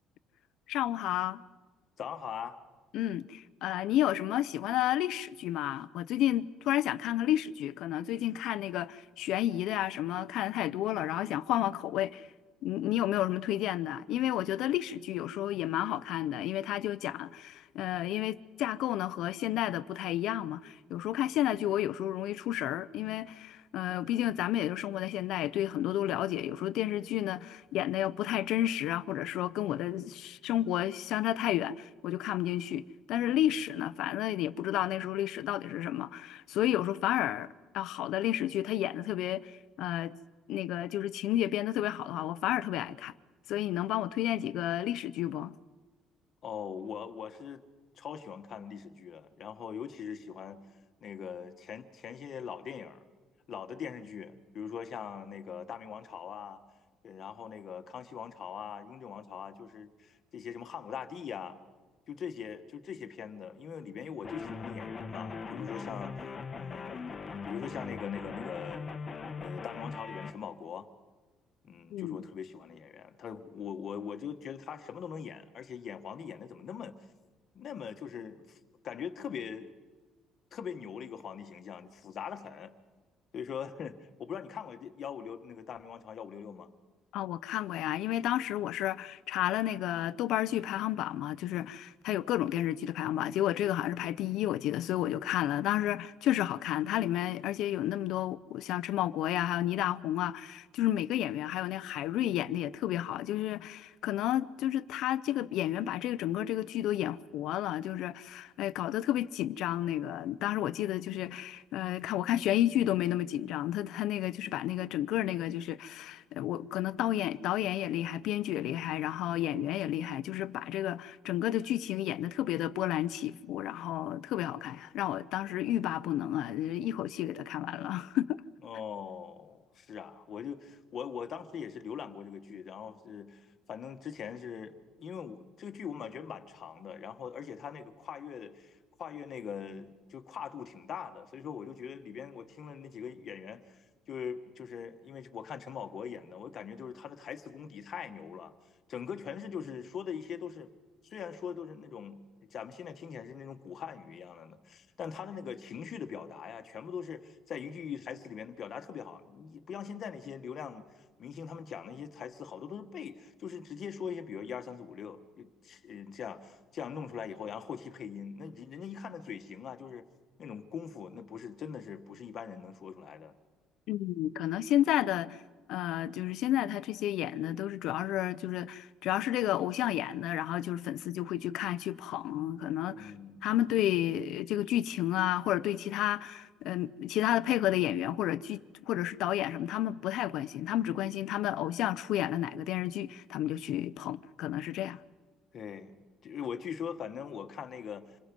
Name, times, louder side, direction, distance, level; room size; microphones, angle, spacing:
voice 1, 0.7-1.4 2.9-12.3 12.6-32.8 33.1-37.5 37.7-40.2 40.5-43.1 43.5-45.5 71.9-72.2 87.1-128.4 173.9-175.4 175.7-183.1 183.4-188.6 188.9-195.0, left 13 dB, 65° left, 0.7 m, -31 dB
voice 2, 2.0-2.6 46.4-47.6 47.9-50.6 51.0-53.0 53.5-56.6 57.0-61.6 62.1-66.2 66.5-67.1 67.4-68.9 69.4-70.9 71.6-76.9 77.5-78.6 78.8-79.7 80.5-82.8 83.3-86.7 128.6-143.8 144.1-148.5 148.9-150.7 151.0-152.2 152.5-170.0 170.4-173.4 182.9-183.4 195.5-196.0 196.2-198.2, left 7 dB, 40° left, 1.4 m, -42 dB
sound 1, 64.2-70.3, left 5 dB, 25° left, 1.2 m, -40 dB
27.5 x 21.5 x 5.4 m
cardioid pair, 165°, 0 cm